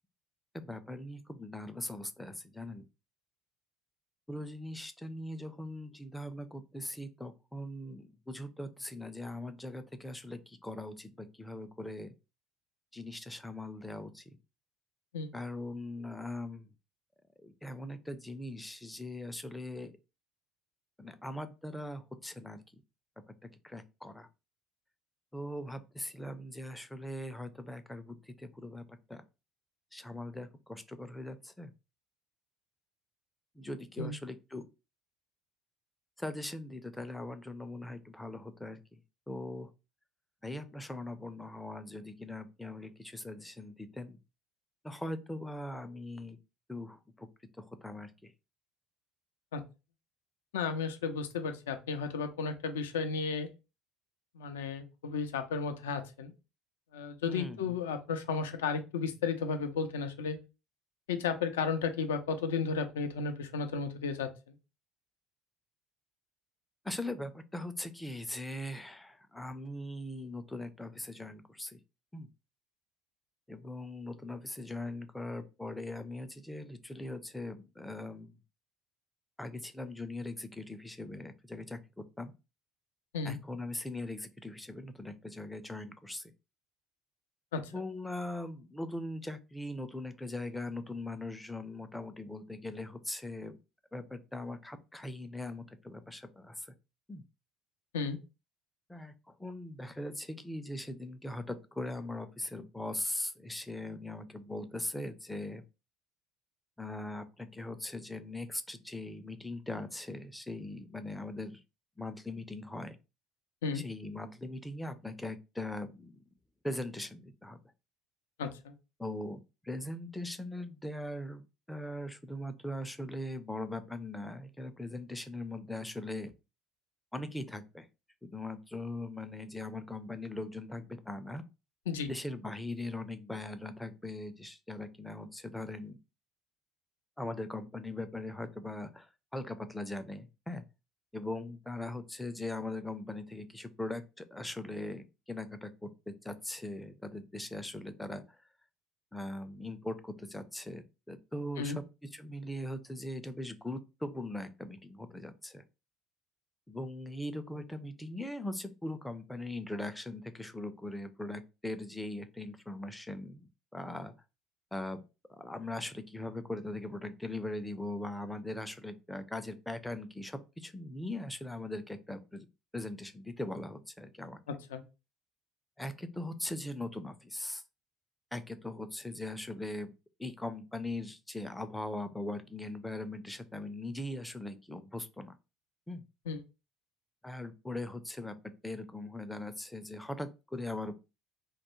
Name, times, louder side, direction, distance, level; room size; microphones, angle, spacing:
voice 1, 0.5-2.8 4.3-12.1 12.9-14.2 15.3-16.7 17.4-19.9 21.0-22.6 23.6-24.3 25.3-29.2 29.9-31.7 33.6-34.6 36.2-39.0 39.3-39.7 40.4-44.2 44.8-46.4 46.7-47.3 47.6-48.3 57.3-57.8 66.8-71.8 72.1-72.3 73.5-78.4 79.4-81.8 82.2-82.3 83.2-86.3 87.5-93.6 93.9-96.7 97.1-97.2 98.9-99.1 99.4-105.6 106.8-111.6 112.0-113.0 113.7-116.2 116.6-117.6 119.0-121.4 121.7-126.3 127.1-127.9 128.2-131.4 132.1-136.0 137.2-140.6 141.1-148.2 149.1-151.8 152.1-155.6 156.7-163.5 163.7-164.1 164.7-165.0 165.3-172.5 172.7-174.4 175.8-177.6 178.3-179.9 180.2-185.4 185.9-186.0 187.2-188.4 188.6-190.9, left 1 dB, 10° left, 0.4 m, -40 dB
voice 2, 50.5-53.5 54.4-56.3 56.9-60.4 61.1-64.5 83.1-83.4 87.5-87.6 97.9-98.2 113.6-113.8 118.4-118.7 131.9-132.1 151.6-151.8 174.7-174.8 186.3-186.4, left 5 dB, 75° left, 0.3 m, -33 dB
2.3 x 2.1 x 2.9 m
figure-of-eight pair, 60°, 0 cm